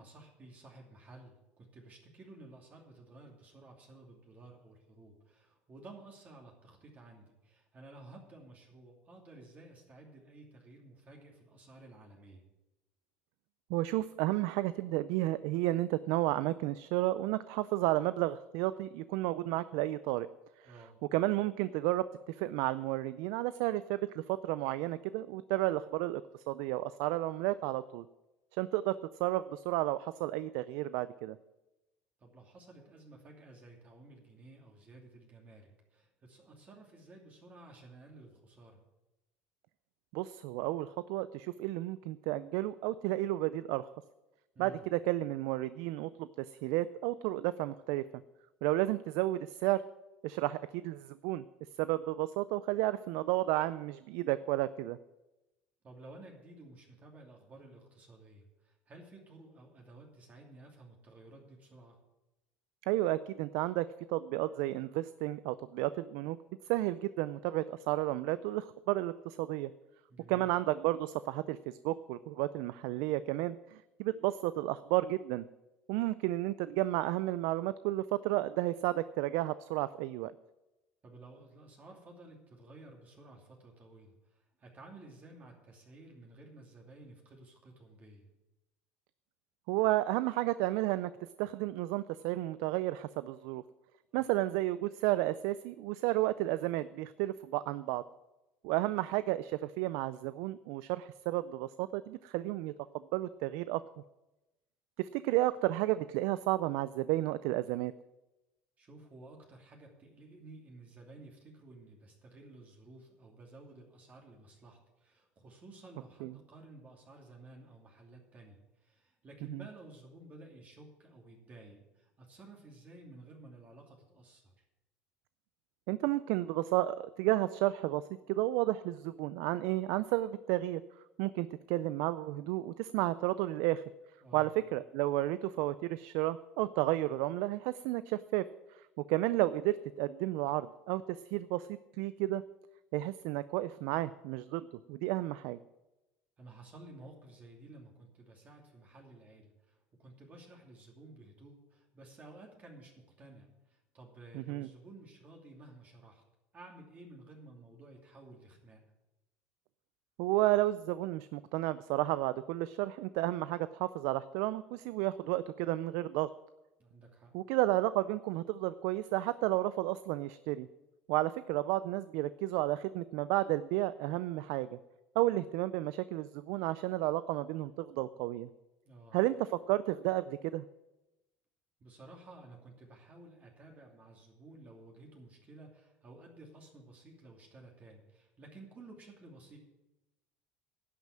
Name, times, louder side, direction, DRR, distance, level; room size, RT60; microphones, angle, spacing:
voice 1, 0.0-12.4 20.6-21.0 32.2-38.8 44.5-44.9 55.8-62.0 70.1-70.5 81.0-88.3 94.1-94.2 108.8-124.5 134.2-134.5 146.4-156.2 156.5-158.9 166.8-167.3 178.8-179.2 181.8-189.6, right 2 dB, 35° right, 0 dB, 2.7 m, -54 dB
voice 2, 13.7-20.3 20.6-20.7 21.1-26.2 26.5-28.0 28.5-31.4 40.1-43.9 44.6-48.0 48.6-49.8 50.2-51.4 51.8-55.0 62.9-66.4 66.7-69.7 70.3-75.4 75.9-80.3 89.7-91.1 91.4-93.6 94.1-98.0 98.6-102.7 103.1-103.8 105.0-107.9 116.2-116.3 119.5-119.6 125.9-128.0 128.3-130.8 131.2-133.8 134.3-138.4 138.7-138.8 139.1-141.7 142.0-142.4 142.9-145.6 154.3-154.7 160.2-166.3 167.3-170.7 171.1-174.8 175.2-178.5 179.1-180.6, right 16 dB, 80° right, 15 dB, 0.4 m, -32 dB
11.0 x 6.1 x 8.6 m, 0.98 s
supercardioid pair, 105°, 5 cm